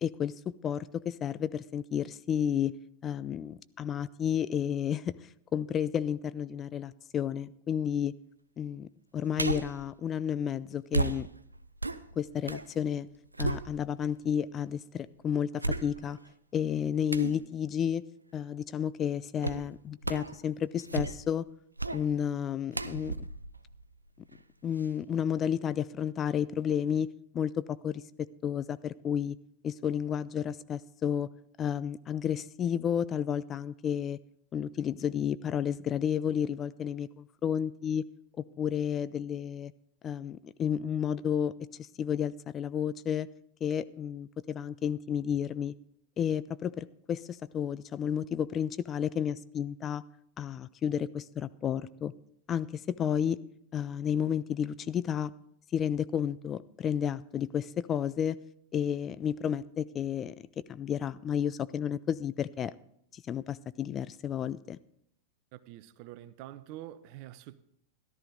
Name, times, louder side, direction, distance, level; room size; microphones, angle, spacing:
voice 1, 0.0-2.7 3.0-5.2 5.5-8.1 8.6-8.9 9.1-11.3 12.2-13.1 13.4-16.2 16.5-18.0 18.3-21.4 21.9-23.1 24.6-29.4 29.6-31.3 31.6-34.2 34.5-38.0 38.6-39.7 40.0-41.5 41.8-43.3 43.6-45.7 46.2-50.0 50.4-52.1 52.5-53.4 53.7-55.3 55.7-58.4 58.7-62.7 63.1-64.8, left 8 dB, 25° left, 0.3 m, -31 dB
sound 1, 9.3-9.8 10.9-12.7 13.0-14.2 14.7-14.8 15.6-16.3 17.1-17.4 19.4-19.7 20.0-20.4 20.8-21.4 21.8-22.1 22.7-24.4 24.8-24.9, right 2 dB, 85° right, 0.4 m, -34 dB
voice 2, 65.5-67.5, right 14 dB, 45° right, 0.6 m, -46 dB
13.5 x 12.0 x 3.9 m
figure-of-eight pair, 90°, 0 cm